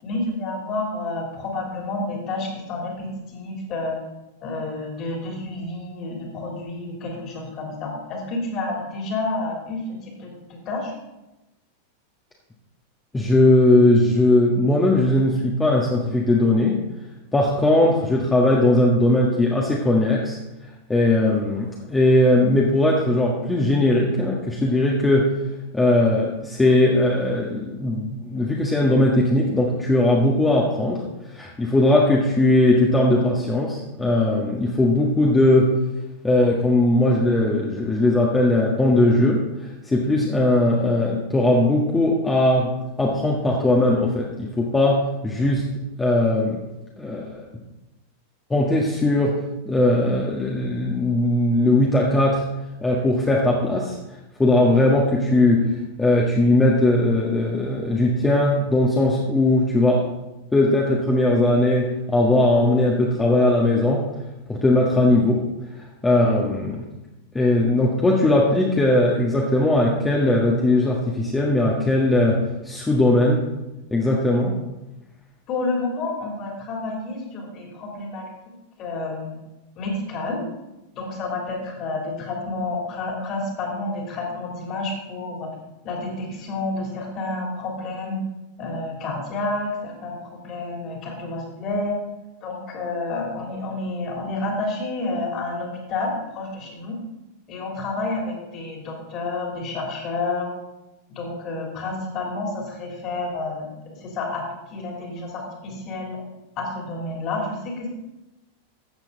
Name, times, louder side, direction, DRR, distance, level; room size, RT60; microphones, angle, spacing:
voice 1, 0.0-4.0 4.4-10.9 75.5-79.4 79.8-80.4 80.9-85.5 85.8-88.2 88.6-92.0 92.4-97.0 97.5-100.5 101.1-106.2 106.6-107.9, left 2 dB, 35° left, 0 dB, 3.4 m, -30 dB
voice 2, 13.1-16.8 17.3-20.4 20.9-25.3 25.7-31.0 31.3-35.7 36.2-39.4 39.9-42.7 43.0-45.6 46.0-46.6 47.0-47.4 48.5-49.4 49.6-52.4 52.8-54.0 54.4-55.7 56.0-60.0 60.5-64.0 64.5-65.4 66.0-66.9 67.3-73.5 73.9-74.6, left 1 dB, 10° left, -3 dB, 1.5 m, -19 dB
13.5 x 8.2 x 4.0 m, 0.99 s
figure-of-eight pair, 90°, 0 cm